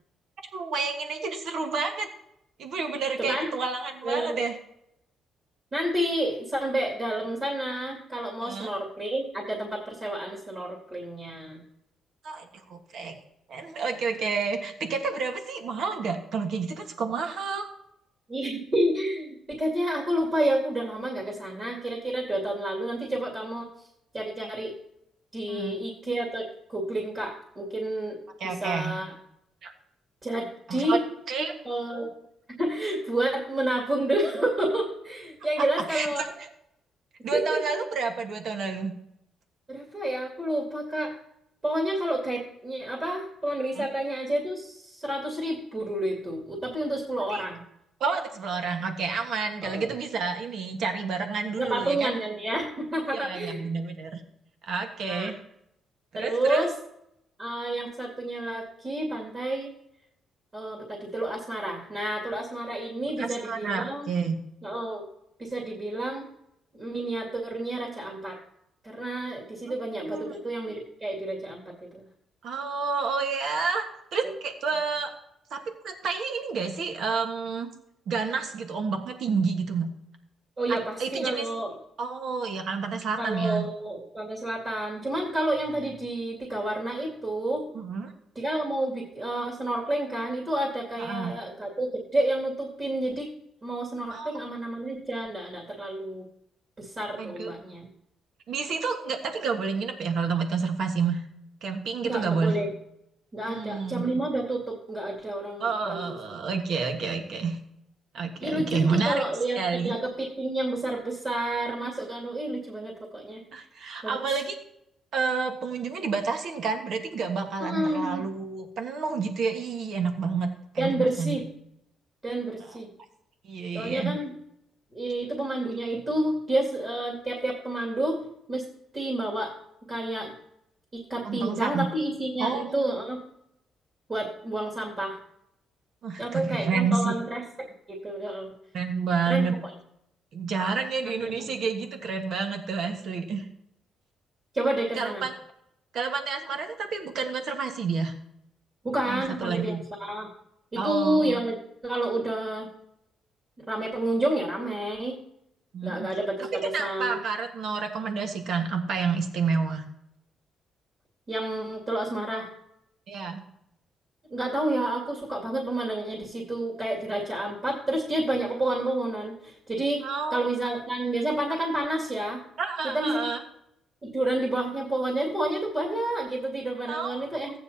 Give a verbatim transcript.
Aduh, bayangin aja seru banget. Ibu bener Itu kayak kan petualangan banget ya. eh, nanti sampai dalam sana kalau mau Hmm. snorkeling ada tempat persewaan snorkelingnya. Aduh, pengen. Oke, oke. Tiketnya berapa sih? Mahal nggak? Kalau kayak gitu kan suka mahal. Tiketnya aku lupa ya, aku udah lama nggak ke sana. Kira-kira dua tahun lalu. Nanti coba kamu cari-cari di Hmm. I G atau googling Kak. Mungkin Oke, bisa oke. jadi Oke. eh, buat menabung dulu. Yang jelas kalau Dua tahun lalu berapa? Dua tahun lalu? berapa ya? Aku lupa Kak. Pokoknya kalau guide-nya apa pemandu Hmm. wisatanya aja itu seratus ribu dulu itu. Tapi untuk sepuluh orang. Oh, untuk sepuluh orang. Oke, aman. Kalau gitu bisa ini cari barengan dulu ya kan? Patungan kan ya. Iya, iya, benar-benar. Oke. Nah, Terus, terus? terus eh, yang satunya lagi pantai eh, tadi Teluk Asmara. Nah, Teluk Asmara ini bisa Asmara. dibilang Oke. oh, bisa dibilang miniaturnya Raja Ampat. Karena di situ banyak batu-batu yang mirip kayak di Raja Ampat itu. Oh, oh ya. Terus kayak eh, tapi pantainya ini enggak sih em, ganas gitu, ombaknya tinggi gitu nggak? Oh ya Ah, pasti itu jenis. kalau Oh, ya kan pantai selatan ya. kalau pantai selatan. Cuman kalau yang tadi di Tiga Warna itu, Mhm. dia kalau mau bik- eh, snorkeling kan, itu ada kayak Ah. batu gede yang nutupin. Jadi mau snorkeling Oh, aman-aman aja, nggak nggak terlalu besar tuh aduh. ombaknya. Di situ nggak, tapi nggak boleh nginep ya kalau tempat konservasi mah. Camping gitu Nggak nggak nggak boleh. boleh, nggak ada. Jam Hmm. lima udah tutup, nggak ada orang lagi di situ. Oh, oke, oke, oke. Oke, Ih, oke. lucu tuh kalau Menarik lihat sekali. ada kepiting yang besar-besar masuk kan, ih lucu banget pokoknya. Bagus. Apalagi eh, pengunjungnya dibatasin kan, berarti nggak bakalan terlalu Hmm. penuh gitu ya. Ih, enak banget. Dan Pengen kesana. bersih, dan bersih. Iya, Soalnya iya. kan itu pemandunya itu dia eh, tiap-tiap pemandu mesti bawa kayak ikat Kantong pinggang sampah. tapi isinya Oh, itu eh, buat buang sampah. wah, Apa kayak keren sih. kantongan kresek gitu. eh. Keren Keren banget. pokoknya. Jarang ya di Indonesia kayak gitu, keren banget tuh asli. Coba deh ke Kalau sana. pan kalau Pantai Asmara itu tapi bukan konservasi dia. Yang Bukan satu pantai lagi. biasa. Itu yang Oh. kalau udah ramai pengunjung ya ramai. Nggak, Hmm. nggak ada Tapi batas-batasan. kenapa Kak Retno rekomendasikan apa yang istimewa? Yang Teluk Asmara. Ya. Nggak tahu ya, aku suka banget pemandangannya di situ kayak di Raja Ampat. Terus dia banyak pepohonan-pepohonan. Jadi kalau Oh. misalkan biasanya pantai kan panas ya. Ah, Kita ah, bisa ah. tiduran di bawahnya pohonnya, pohonnya tuh banyak gitu tidur bareng-bareng Oh. itu eh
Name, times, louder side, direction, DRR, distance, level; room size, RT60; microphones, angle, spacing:
voice 1, 0.5-2.1 2.6-4.6 8.4-8.7 12.2-13.2 13.5-17.7 25.5-25.7 28.4-28.9 29.6-29.7 30.7-31.0 31.3-31.5 35.6-36.5 37.2-38.9 43.7-43.9 47.3-47.4 48.0-52.1 53.1-54.2 54.7-55.4 56.1-56.7 63.2-64.4 69.7-70.3 72.4-75.1 75.5-77.7 78.1-79.9 80.7-81.5 82.0-83.7 87.7-88.1 91.0-91.3 94.1-94.3 97.2-97.5 98.5-101.2 101.6-102.6 103.4-104.0 105.6-107.6 108.1-109.2 109.5-110.0 113.5-114.6 115.1-120.5 120.7-121.4 122.6-122.7 123.4-124.1 131.2-131.9 132.4-132.8 136.0-137.1 138.7-139.5 140.3-143.5 144.9-145.3 145.9-148.1 149.0-149.8 150.7-151.4 155.7-156.1 156.4-159.8 163.1-163.4 170.0-170.4 172.6-173.4 176.9-177.2, right 5 dB, 65° right, 5 dB, 1.4 m, -29 dB
voice 2, 4.0-4.4 5.7-11.6 18.3-23.7 24.1-24.7 25.3-28.2 28.4-29.1 30.2-31.0 31.7-32.1 32.6-36.2 37.3-37.8 39.7-41.1 41.6-47.6 49.6-49.9 51.6-53.7 55.0-55.3 56.1-56.7 57.4-59.7 60.5-64.1 64.6-65.0 65.4-66.3 66.7-68.4 68.8-72.0 80.6-81.7 83.2-87.6 88.4-93.3 93.6-96.3 96.8-97.9 102.0-102.7 103.3-106.0 108.4-109.6 109.8-113.4 114.0-114.2 117.6-118.3 120.8-121.4 122.2-122.9 123.7-124.3 124.9-128.2 128.5-128.7 128.9-129.5 129.9-130.3 130.9-133.2 134.1-135.2 136.2-138.5 139.3-139.5 141.0-141.6 144.5-145.3 148.8-150.3 150.7-152.7 153.7-155.2 155.8-157.2 161.3-162.5 164.3-172.4 172.8-173.3 174.0-177.6, right 1 dB, 30° right, -2 dB, 2.4 m, -30 dB
15.0 x 9.2 x 2.8 m, 0.79 s
cardioid pair, 90°, 0 cm